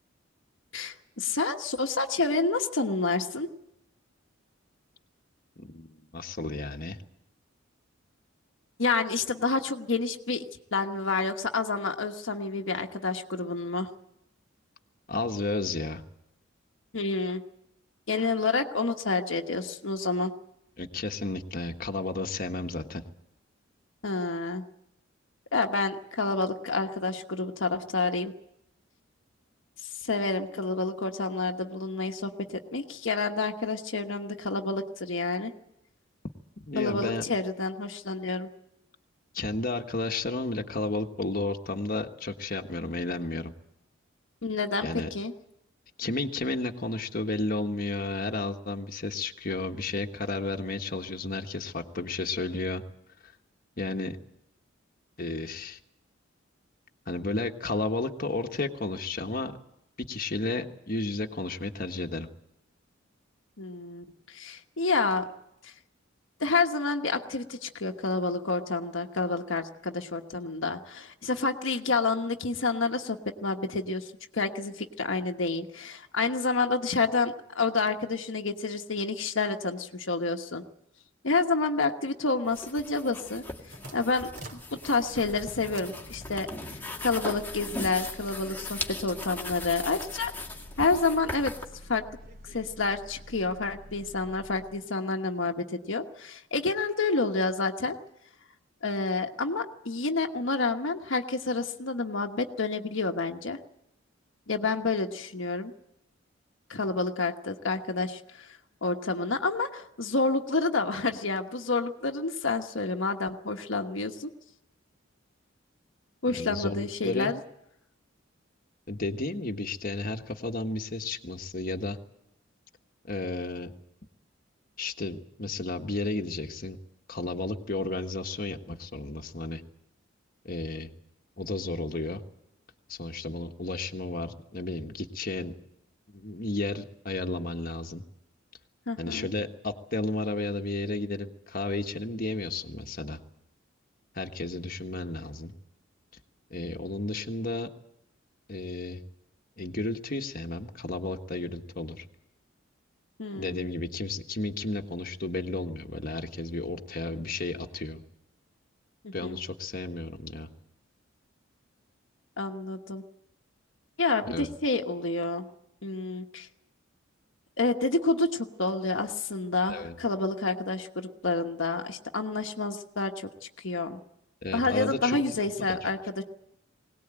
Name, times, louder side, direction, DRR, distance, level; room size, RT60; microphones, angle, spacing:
voice 1, 0.7-3.5 8.8-10.4 10.7-13.9 16.9-17.4 18.1-20.3 24.0-24.6 25.5-28.3 29.9-35.5 36.7-38.5 44.4-45.3 63.6-65.3 65.6-65.7 66.4-80.6 81.2-83.4 83.9-84.6 84.8-86.5 87.0-90.3 90.8-91.5 91.9-92.0 92.5-98.0 98.8-103.6 104.5-105.7 106.7-114.3 116.2-117.4 138.9-139.3 153.2-153.7 159.0-159.4 162.4-163.0 164.0-165.5 165.8-166.5 167.6-174.0 174.5-176.2, left 3 dB, 70° left, 4 dB, 1.3 m, -29 dB
voice 2, 5.6-7.0 15.1-16.0 20.8-23.0 36.6-37.2 39.3-43.5 44.8-45.1 46.0-52.8 53.2-53.3 53.8-54.2 55.2-55.8 57.1-59.6 60.0-62.3 116.3-117.3 118.9-122.0 123.1-123.7 124.8-126.8 127.1-129.6 130.4-130.9 131.4-132.2 132.9-135.5 136.1-138.0 139.0-143.2 144.1-145.5 146.5-147.7 148.5-149.0 149.6-152.0 153.3-158.0 159.1-160.5 164.2-164.5 169.7-169.9 174.4-175.2 175.6-175.8, left 2 dB, 45° left, 4 dB, 1.4 m, -33 dB
sound 1, 82.4-91.7, left 2 dB, 10° left, 2.0 m, -39 dB
sound 2, 83.3-94.8, equal, 50° right, 3.3 m, -48 dB
21.5 x 18.5 x 8.9 m, 0.82 s
head